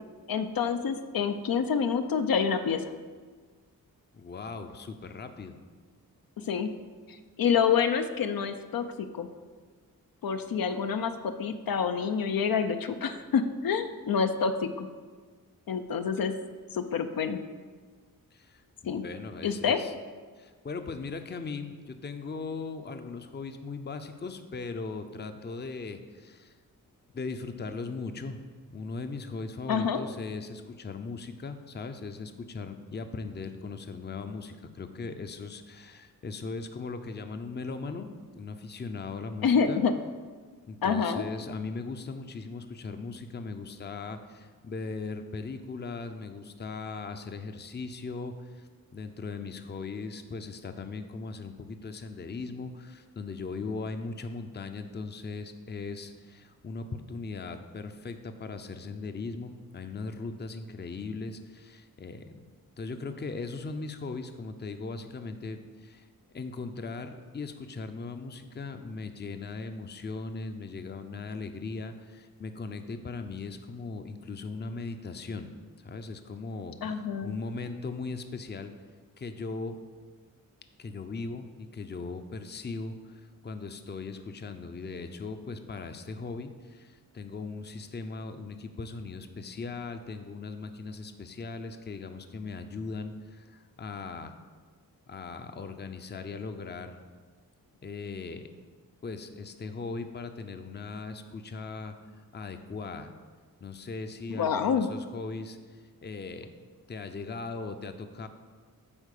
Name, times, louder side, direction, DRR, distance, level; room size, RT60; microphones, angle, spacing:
voice 1, 0.3-2.8 6.4-6.7 7.1-9.3 10.2-14.9 15.7-16.3 16.7-17.4 18.9-19.0 19.4-19.8 29.7-30.0 39.4-39.9 40.8-41.2 76.8-77.3 104.3-104.9, left 6 dB, 70° left, 8 dB, 0.6 m, -27 dB
voice 2, 4.1-5.6 18.3-19.9 20.4-26.5 27.1-28.4 28.7-39.8 40.7-62.4 62.8-66.1 66.3-75.5 75.8-78.7 79.2-79.8 80.8-94.3 95.1-97.0 97.8-98.5 99.0-102.0 102.3-103.1 103.6-106.5 106.9-108.3, left 4 dB, 30° left, 8 dB, 0.6 m, -39 dB
8.7 x 4.6 x 6.5 m, 1.5 s
wide cardioid pair, 95°, 36 cm